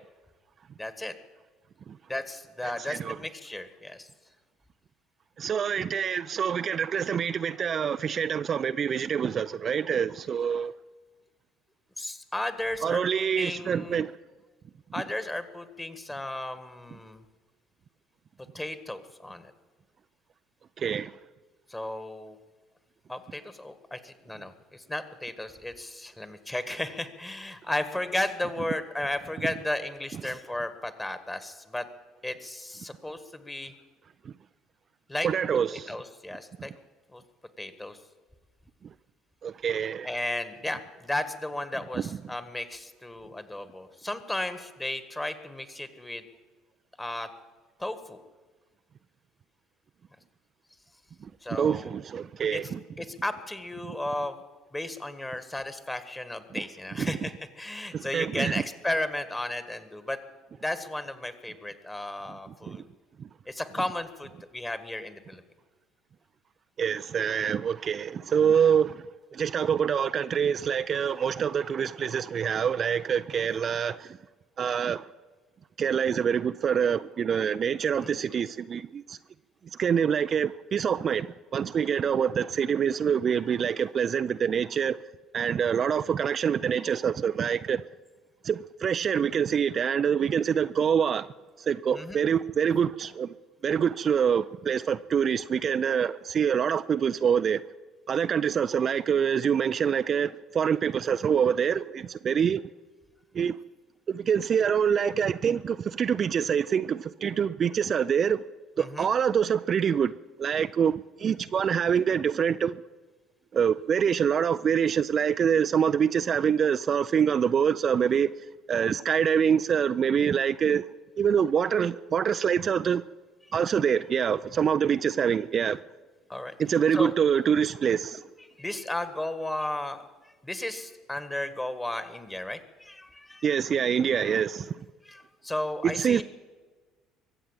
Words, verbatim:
That's it. That's the That's that's the it. mixture. Yes. So it uh, so we can replace the meat with uh, fish items or maybe vegetables also, right? Uh, so S- Others or are only shrimp putting meat. others are putting some potatoes on it. Okay. So, uh, potatoes. Oh, I think no, no. It's not potatoes. It's let me check. I forgot the word. uh, I forgot the English term for patatas, but it's supposed to be like Potatoes. potatoes. Yes, like those potatoes. Okay. And yeah, that's the one that was uh, mixed to adobo. Sometimes they try to mix it with uh, tofu. So Tofu. Okay. it's it's up to you uh, based on your satisfaction of taste, you know. So you can experiment on it and do. But that's one of my favorite uh, food. It's a common food that we have here in the Philippines. Yes, uh, okay. So just talk about our countries. Like uh, most of the tourist places we have, like uh, Kerala. Uh, Kerala is a very good for uh, you know nature of the cities. We, it's it's kind of like a peace of mind. Once we get over that city, means we will be like a pleasant with the nature and a lot of connection with the nature also. Like uh, it's a fresh air we can see it, and uh, we can see the Goa. It's a go- very Mm-hmm. very good uh, very good uh, place for tourists. We can uh, see a lot of peoples over there. Other countries also, like uh, as you mentioned, like uh, foreign peoples also over there. It's very it, we can see around like I think fifty-two beaches. I think fifty-two beaches are there. The, all Mm-hmm. of those are pretty good. Like uh, each one having a different uh, variation, lot of variations. Like uh, some of the beaches having uh, surfing on the boats, or maybe uh, skydiving, or maybe like uh, even the water water slides are the, also there. Yeah, some of the beaches having. Yeah, All right. it's a very good So uh, tourist place. this uh, Goa, this is under Goa, India, right? Yes, yeah, India. Yes, So I it's a see.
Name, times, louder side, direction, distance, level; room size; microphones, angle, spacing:
voice 1, 0.8-1.1 2.1-4.1 12.0-14.0 14.9-17.2 18.5-19.5 21.7-22.4 23.1-31.9 32.2-33.7 35.1-35.3 35.7-36.7 37.1-37.2 37.6-38.0 40.0-46.2 47.0-47.3 47.8-48.2 51.4-51.9 52.5-52.7 53.0-54.3 54.7-60.2 60.6-62.8 63.5-65.4 73.3-73.5 78.0-78.1 91.9-92.2 108.8-109.1 123.4-123.5 126.3-126.5 126.9-127.1 128.4-130.0 130.4-133.5 134.1-134.4 135.0-136.2, left 1 dB, 15° left, 1.7 m, -34 dB
voice 2, 2.6-3.2 5.4-10.7 12.8-14.1 20.8-21.1 35.2-35.9 39.4-40.1 51.5-52.8 57.0-57.1 57.9-58.6 62.7-62.8 66.8-69.0 69.3-74.2 74.6-75.0 75.8-79.2 79.7-85.0 85.3-87.8 88.4-91.3 91.7-93.3 93.6-97.6 98.1-102.6 103.3-103.5 104.1-108.4 108.8-110.1 110.4-110.9 111.2-112.7 113.5-118.3 118.7-120.8 121.2-123.0 123.5-125.8 126.6-128.2 133.4-134.8 135.8-136.2, right 7 dB, 40° right, 0.4 m, -25 dB
23.5 x 7.9 x 7.4 m
figure-of-eight pair, 60°, 0 cm